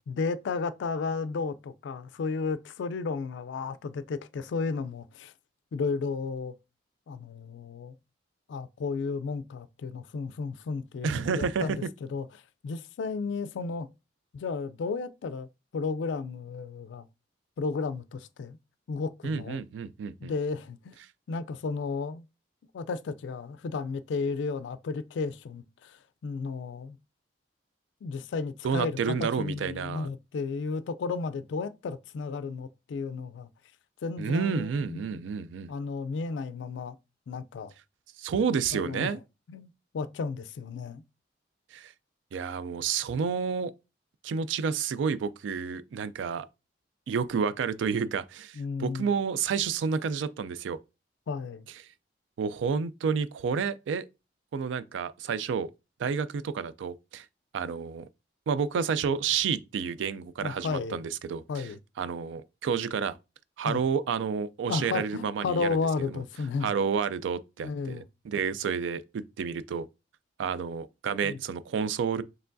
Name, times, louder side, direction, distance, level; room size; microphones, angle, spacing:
voice 1, 0.1-5.3 5.7-6.5 7.1-7.9 8.5-12.3 12.6-13.9 14.3-15.5 15.7-17.1 17.6-18.6 18.9-19.6 20.2-20.9 21.3-22.2 22.7-27.0 28.0-33.5 34.0-35.0 35.7-37.0 37.3-37.7 38.7-39.2 39.5-41.0 48.5-49.2 51.3-51.7 60.4-61.0 61.5-61.8 63.6-63.8 64.7-66.7 67.6-68.0 71.2-71.4, left 4 dB, 80° left, 0.3 m, -33 dB
voice 2, 11.0-11.8 19.2-20.3 28.6-30.1 34.2-35.7 38.2-39.2 41.7-41.9 42.3-43.7 44.2-46.5 47.1-50.8 52.4-54.1 54.5-55.7 56.0-57.3 57.5-58.1 58.5-61.7 62.0-63.2 63.6-65.7 66.1-66.2 66.6-69.9 70.4-72.2, right 6 dB, 85° right, 0.3 m, -30 dB
4.5 x 3.2 x 2.5 m
head